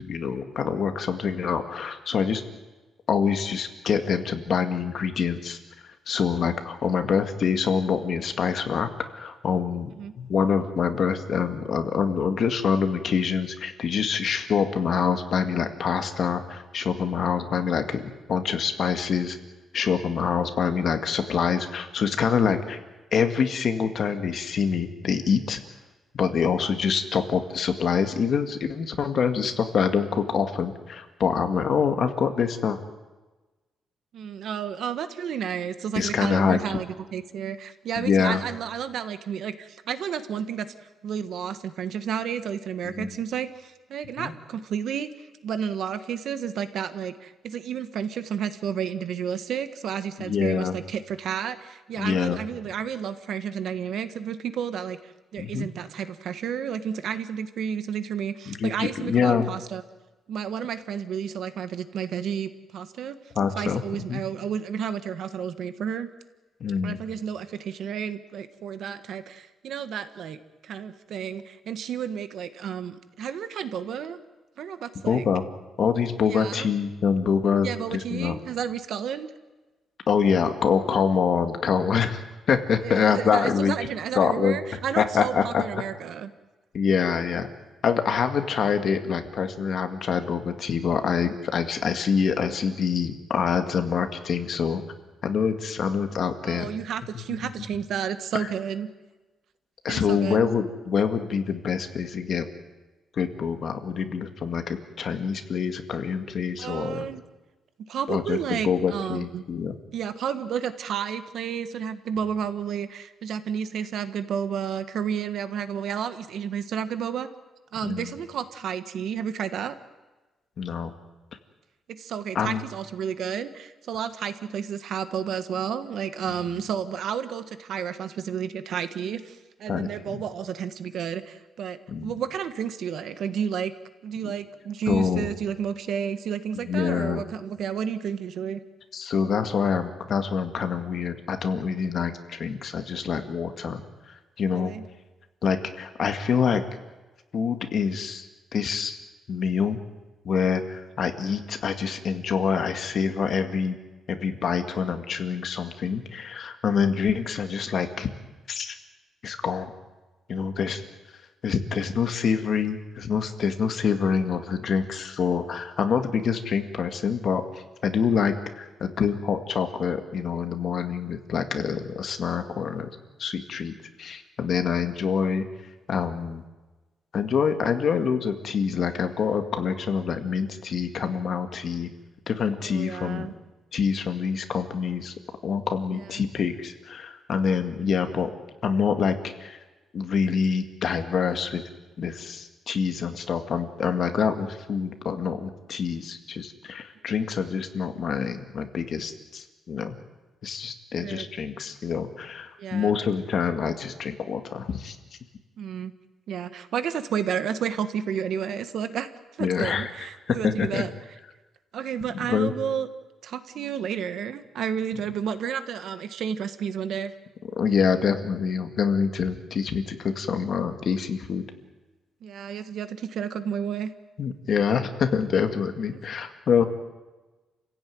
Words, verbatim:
you know, kind of work something out. So I just always just get them to buy me ingredients. So like on my birthday, someone bought me a spice rack. Um, Mm-hmm. one of my birthday, um, on, on on just random occasions, they just show up in my house, buy me like pasta, show up in my house, buy me like a bunch of spices, show up in my house, buy me like supplies. So it's kind of like every single time they see me, they eat, but they also just top up the supplies. Even even sometimes it's stuff that I don't cook often, but I'm like, oh, I've got this now. Mm, oh, oh, that's really nice. So it's like It's the kind kind of of how I everyone kind of keep. like gets a taste here. Yeah, me too. I Yeah. I, lo I love that like commu like I feel like that's one thing that's really lost in friendships nowadays, at least in America, it Mhm, seems like. Like not mhm, completely, but in a lot of cases, is like that like it's like even friendships sometimes feel very individualistic. So as you said, it's very much yeah. like tit for tat. Yeah, I really, Yeah. I really, like, I really love friendships and dynamics with people that like there Hmm. isn't that type of pressure. Like it's like I do some things for you, you do some things for me. Like I used to make a lot of Yeah. pasta. My one of my friends really used to like my veg my veggie pasta. So I used to Pasta. always, I always, every time I went to her house, I'd always bring it for her. And I feel like there's no expectation, right? Like for that type, you know, that like kind of thing. And she would make like, um, have you ever tried boba? I don't know if that's like, Boba. All these boba yeah, teas and boba yeah, boba this and that. tea. Has that reached Scotland? Oh yeah. Oh come on, come on. Yeah, Has that is, is that reached internet? Is that everywhere? Scotland? I know it's so popular in America. Yeah, yeah. I've I haven't tried it like personally. I haven't tried boba tea, but I I I see it. I see the ads and marketing, so I know it's I know it's out there. Oh, you have to, you have to change that. It's so good. It's So so where good. would where would be the best place to get good boba? Would it be from like a Chinese place, a Korean place, or Um, or Probably just a like boba tea? um Yeah. yeah, probably like a Thai place would have good boba probably. The Japanese place would have good boba. Korean would have good boba. Yeah, a lot of East Asian places would have good boba. Um, there's Mm, something called Thai tea. Have you tried that? no. It's so okay. Thai I'm tea is also really good. So a lot of Thai tea places have boba as well. Like um, so but I would go to a Thai restaurant specifically to get Thai tea, and then Thai their tea. boba also tends to be good. But what, Mm. what kind of drinks do you like? Like, do you like do you like So juices? Do you like milkshakes? Do you like things like that? Or yeah. what kind? Okay, what do you drink usually? So that's why I'm that's why I'm kind of weird. I don't really like drinks. I just like water. You know, Really? like I feel like food is this meal where I eat, I just enjoy, I savor every every bite when I'm chewing something. And then drinks are just like it's gone. You know, there's there's there's no savory, there's no there's no savoring of the drinks. So I'm not the biggest drink person, but I do like a good hot chocolate, you know, in the morning with like a, a snack or a sweet treat. And then I enjoy um I enjoy I enjoy loads of teas. Like I've got a collection of like mint tea, chamomile tea, different Oh tea from yeah. teas from these companies. One company, Yeah. Tea Pigs. And then yeah, but I'm not like really diverse with with teas and stuff. I'm I'm like that with food, but not with teas. Just drinks are just not my my biggest, you know. It's just they're just Favorite. drinks, you know. Yeah. Most of the time I just drink water. Mm. Yeah. Well, I guess that's way better. That's way healthy for you anyway. So like that that's Yeah. good. That's good that you do that. Okay, but I But will talk to you later. I really enjoyed it. But what we're gonna have to um exchange recipes one day. yeah, definitely. I'm gonna need to teach me to cook some uh desi food. Yeah, you have to you have to teach me how to cook moi moi. Yeah, definitely. Well,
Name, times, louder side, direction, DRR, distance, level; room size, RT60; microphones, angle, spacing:
voice 1, 0.0-2.4 3.1-5.6 5.8-19.4 19.7-22.8 23.1-25.6 26.1-32.8 35.9-36.6 38.0-38.4 42.8-43.1 44.2-44.3 50.2-50.7 52.0-52.4 55.4-55.7 58.5-59.5 63.4-63.8 64.1-64.2 66.6-67.0 75.0-75.4 75.8-78.4 80.1-82.2 82.5-83.7 84.1-84.6 85.0-85.6 86.7-87.5 87.8-94.8 95.2-96.7 98.4-98.5 99.8-102.5 103.2-107.1 108.1-109.7 117.8-118.1 120.6-120.9 122.4-122.6 129.7-130.2 131.9-132.1 134.9-135.3 136.7-137.2 138.9-143.8 144.4-144.7 145.4-146.6 147.3-148.3 148.5-149.0 149.3-149.8 150.3-153.8 154.1-158.1 158.5-158.8 159.2-159.7 160.3-160.8 161.4-167.4 167.8-172.9 173.2-175.4 175.9-176.4 177.1-181.9 182.3-183.3 183.7-185.1 185.4-188.3 188.6-189.6 189.9-191.6 192.0-200.0 200.4-205.0 209.4-209.9 210.4-210.8 212.3-212.5 217.6-221.5 224.2-226.6, left 6 dB, 45° left, 7 dB, 2.0 m, -26 dB
voice 2, 34.1-40.7 41.0-59.8 60.3-63.2 63.6-66.1 66.8-74.2 74.6-75.2 76.2-76.7 77.6-79.3 82.8-86.3 96.5-98.9 99.9-100.5 106.6-107.2 107.9-109.4 109.9-117.3 117.7-119.8 121.9-133.7 134.0-138.6 144.5-144.8 182.6-183.3 185.9-186.0 187.8-187.9 200.9-201.3 202.6-203.0 205.6-205.9 206.3-209.1 209.4-210.9 211.7-212.9 213.2-217.1 222.2-223.9, right 8 dB, 60° right, 11 dB, 1.5 m, -31 dB
29.0 x 16.0 x 9.4 m, 1.2 s
cardioid pair, 175°, 0 cm